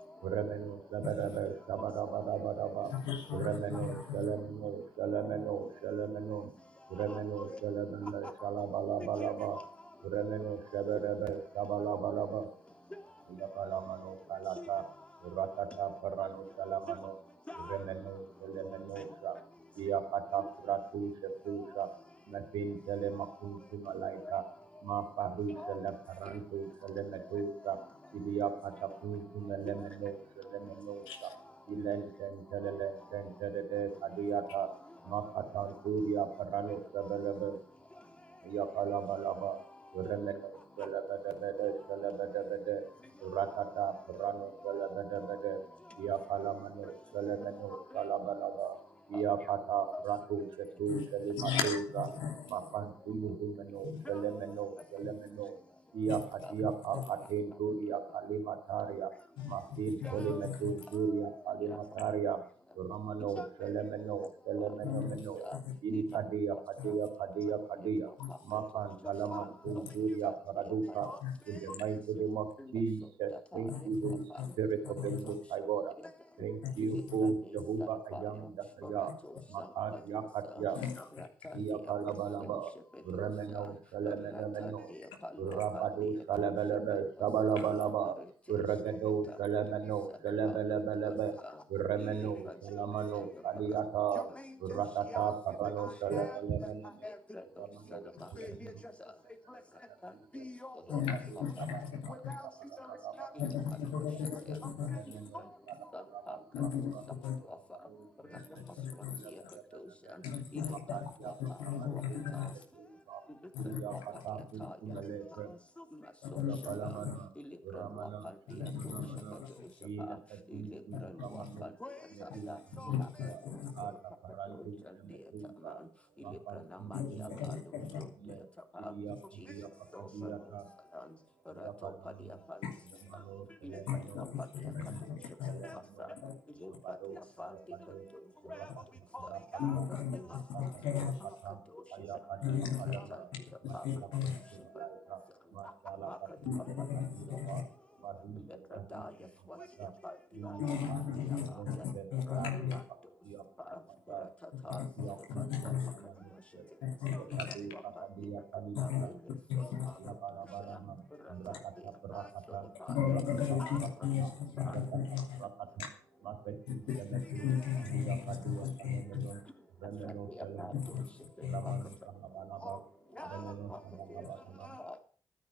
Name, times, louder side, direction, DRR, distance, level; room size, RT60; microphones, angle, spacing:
voice 1, 0.2-2.9 3.3-6.5 6.9-9.6 10.0-12.5 13.3-14.8 15.2-17.2 17.5-19.4 19.7-21.9 22.3-24.4 24.8-27.8 28.1-31.3 31.7-34.7 35.0-37.6 38.4-39.6 39.9-42.8 43.2-45.6 46.0-48.8 49.1-52.1 52.4-55.6 55.9-59.1 59.4-62.4 62.7-65.5 65.8-68.1 68.4-71.1 71.5-74.2 74.6-75.9 76.4-79.1 79.5-80.8 81.5-82.7 83.0-84.9 85.4-91.4 91.7-94.3 94.6-97.1 97.6-98.9 99.9-100.5 100.9-103.6 104.5-107.0 107.9-108.8 109.1-110.3 110.7-111.3 111.8-113.2 113.6-115.5 116.3-117.3 117.6-119.4 119.8-121.8 122.1-123.4 123.7-125.9 126.2-128.5 128.8-129.7 130.0-130.7 131.5-132.5 132.8-134.2 134.6-136.2 136.5-138.1 138.5-139.9 140.2-141.6 141.9-143.3 143.6-145.2 145.5-147.6 148.0-149.9 150.3-152.1 152.3-152.8 153.2-154.3 154.6-156.7 157.0-159.2 160.0-161.0 161.3-162.7 163.0-163.9 164.2-164.3 164.6-165.9 166.2-167.5 167.8-169.4 169.8-171.1 171.4-172.8 173.2-174.8, right 7 dB, 70° right, 6 dB, 2.5 m, -37 dB
voice 2, 2.9-4.3 31.1-31.2 50.9-51.0 51.4-52.4 56.1-56.2 56.9-57.0 59.4-59.5 60.3-60.7 64.8-65.2 68.2-68.3 71.2-71.3 73.7-74.1 74.4-74.5 75.1-75.2 76.6-77.1 80.7-81.3 100.9-101.9 102.2-102.3 103.4-105.0 106.5-107.3 108.8-109.2 109.4-109.5 110.2-110.7 111.4-112.5 113.5-114.0 114.9-115.0 116.2-117.1 118.6-119.5 120.9-121.0 122.9-123.7 126.9-128.0 132.6-132.7 133.9-135.6 136.2-136.3 139.6-141.1 142.4-143.0 143.8-144.4 146.4-147.6 150.6-152.8 155.0-155.1 155.3-155.9 156.8-157.5 158.7-159.0 159.5-159.9 162.9-165.4 165.8-165.9 166.9-169.4 170.7-171.0 171.4-171.8, left 8 dB, 75° left, 3 dB, 2.9 m, -36 dB
voice 3, 7.0-7.6 8.2-8.3 9.0-9.7 14.6-14.7 17.5-17.8 19.0-19.1 25.6-25.8 41.9-42.0 44.8-44.9 45.2-45.4 47.9-48.0 49.1-49.2 49.9-50.0 54.0-54.1 56.4-56.5 60.0-60.4 61.6-61.8 63.3-63.5 65.4-65.6 65.9-66.0 66.8-67.0 69.3-69.5 69.7-69.8 70.2-70.3 70.7-70.8 71.0-71.2 72.6-72.7 73.3-73.9 75.2-75.4 76.9-77.0 77.5-78.5 78.8-80.0 80.5-80.7 81.0-81.9 82.4-82.6 82.9-83.0 83.5-83.7 84.0-85.8 86.1-86.2 86.9-87.0 87.6-87.7 88.0-88.3 89.1-89.2 90.4-90.6 91.0-91.1 91.4-91.5 92.0-92.6 93.1-93.3 94.1-94.8 95.1-95.3 95.8-96.4 97.0-97.7 97.9-98.9 99.5-99.6 100.0-101.2 102.1-102.5 102.8-103.5 105.9-106.4 107.5-107.6 108.3-108.4 109.3-109.4 109.7-109.9 110.5-111.0 111.9-112.0 112.3-112.4 114.6-114.8 116.3-116.4 116.9-117.1 117.4-118.6 120.1-120.2 120.5-123.3 124.6-124.7 125.6-125.7 126.3-127.3 128.0-128.1 128.8-128.9 129.9-130.3 130.9-131.0 131.6-131.9 132.5-132.6 135.6-135.8 136.6-137.5 138.4-138.7 139.1-139.8 140.1-140.4 140.9-141.3 141.7-141.8 143.1-143.2 143.7-143.9 146.1-146.2 147.3-147.4 148.7-149.1 150.0-150.2 150.4-150.8 151.8-151.9 152.3-152.8 153.7-153.8 154.2-154.3 154.6-154.8 155.6-155.7 157.1-158.0 158.8-159.1 159.6-159.7 160.7-160.8 161.2-161.3 162.1-162.2 162.8-163.2 163.6-163.8 164.6-164.7 170.0-170.7 172.6-172.8 173.2-173.8 174.6-175.0, left 1 dB, 15° left, 6 dB, 3.1 m, -47 dB
12.5 x 9.7 x 6.4 m, 0.43 s
hypercardioid pair, 40°, 8 cm